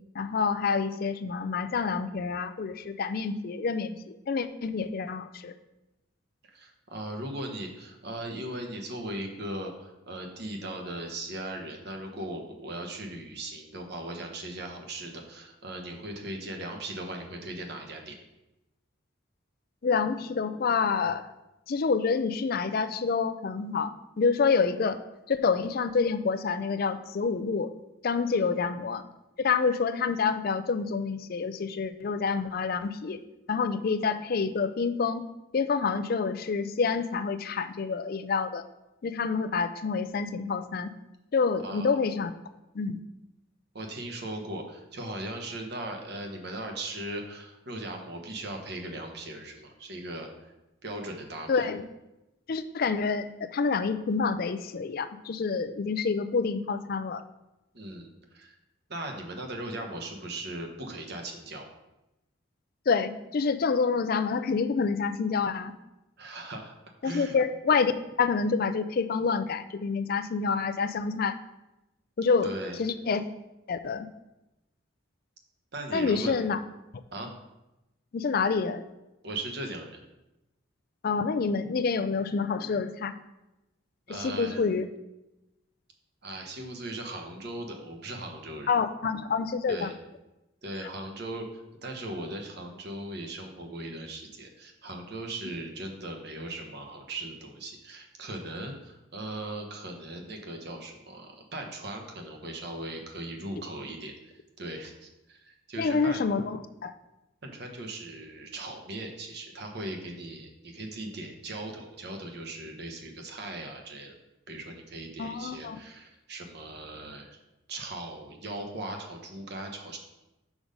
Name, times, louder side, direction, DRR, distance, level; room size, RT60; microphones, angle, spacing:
voice 1, 0.2-5.5 19.8-21.3 21.7-25.0 25.3-27.7 28.0-29.1 29.4-33.2 33.5-35.3 35.5-38.6 39.0-40.9 41.3-42.3 42.7-43.0 51.5-51.8 52.5-57.2 62.9-65.7 67.0-67.9 68.2-71.4 72.2-72.5 72.8-73.2 73.7-74.1 75.9-76.6 78.1-78.9 81.0-83.1 84.1-84.8 88.7-89.9 105.8-106.9 115.2-115.8, left 5 dB, 45° left, 11 dB, 0.4 m, -27 dB
voice 2, 6.5-18.2 28.3-28.6 41.6-41.9 43.7-50.3 50.8-51.7 57.7-58.5 58.9-61.7 66.2-66.7 67.0-67.4 72.4-72.8 75.7-76.4 77.1-77.3 79.2-80.0 84.1-84.6 86.2-88.7 89.7-89.9 90.6-106.2 107.4-114.2 114.5-117.4 117.7-120.0, right 1 dB, 50° right, 3 dB, 1.0 m, -38 dB
6.1 x 5.2 x 5.0 m, 0.96 s
head